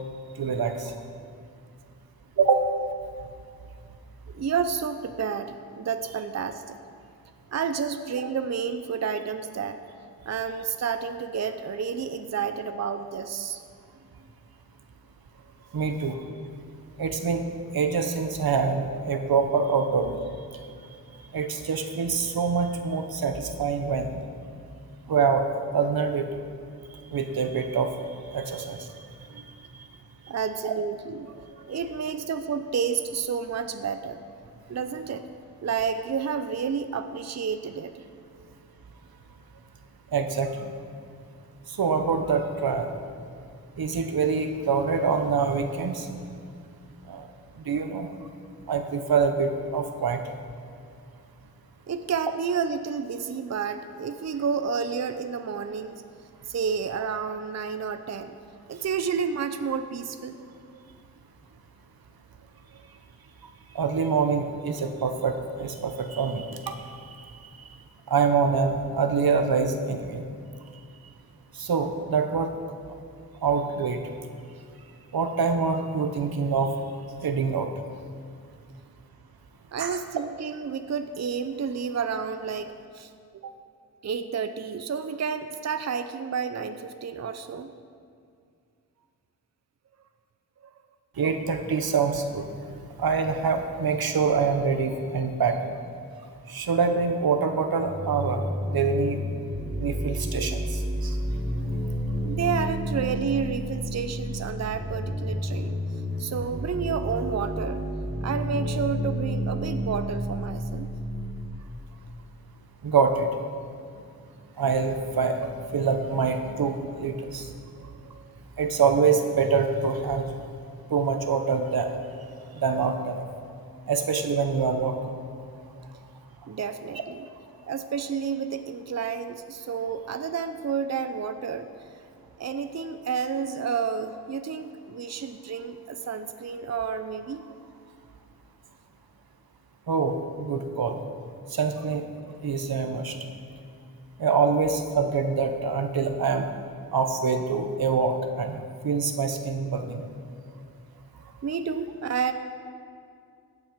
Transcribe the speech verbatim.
to relax. You're so prepared. That's fantastic. I'll just bring the main food items there. I'm starting to get really excited about this. Me too. It's been ages since I had a proper outdoor day. It just feels so much more satisfying when you have earned it with a bit of exercise. Absolutely. It makes the food taste so much better, doesn't it? Like you have really appreciated it. Exactly. So about that trial, is it very crowded on the weekends? Do you know? I prefer a bit of quiet. It can be a little busy, but if we go earlier in the mornings, say around nine or ten, it's usually much more peaceful. Early morning is a perfect is perfect for me. I am on an earlier rise anyway. So that worked out great. What time are you thinking of heading out? I was thinking we could aim to leave around like eight thirty so we can start hiking by nine fifteen or so. eight thirty sounds good. I'll have make sure I am ready and packed. Should I bring water bottle or there any refill stations? There aren't really refill stations on that particular train, so bring your own water. I'll make sure to bring a big bottle for myself. Got it. I'll fi- fill up my two liters. It's always better to have too much water than, than not enough, especially when you are working. Definitely, especially with the inclines. So, other than food and water, anything else uh, you think we should bring a sunscreen or maybe? Oh, good call. Sunscreen is a must. I always forget that until I am halfway through a walk and feels my skin burning. Me too. And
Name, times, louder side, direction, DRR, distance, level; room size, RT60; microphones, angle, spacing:
voice 1, 0.4-0.9 2.4-2.7 15.7-16.2 17.0-17.4 17.7-20.2 21.3-24.1 25.1-25.5 25.7-26.3 27.1-28.0 28.3-28.9 29.3-29.4 29.7-29.8 30.6-30.7 40.1-40.7 41.7-42.9 43.8-46.1 47.1-47.3 47.6-48.1 48.7-50.2 63.7-67.1 67.4-67.5 68.1-70.2 71.6-72.5 73.4-74.0 75.1-76.7 77.2-77.7 79.8-80.0 91.2-92.5 93.0-95.7 96.5-98.5 98.7-99.2 99.8-101.2 112.8-113.3 114.6-117.5 118.6-120.3 120.9-122.0 122.5-123.2 123.9-125.2 139.9-141.0 141.5-142.0 142.4-143.2 144.2-146.5 146.9-150.0, right 5 dB, 80° right, 7 dB, 0.8 m, -25 dB
voice 2, 4.3-6.8 7.5-9.8 10.3-13.6 15.7-15.8 28.4-28.7 30.3-34.2 34.7-35.3 35.6-38.0 51.9-56.0 56.5-58.3 58.7-60.4 60.7-60.8 79.7-83.5 84.0-87.7 101.2-101.3 102.2-105.8 106.2-107.8 108.2-110.9 117.8-118.2 126.5-127.3 127.6-131.7 132.4-137.6 150.7-150.8 151.2-152.3, right 6 dB, 50° right, 10 dB, 0.6 m, -30 dB
sound 1, 97.8-111.4, equal, 25° right, 1.8 m, -30 dB
15.5 x 6.0 x 5.1 m, 2.3 s
wide cardioid pair, 60°, 36 cm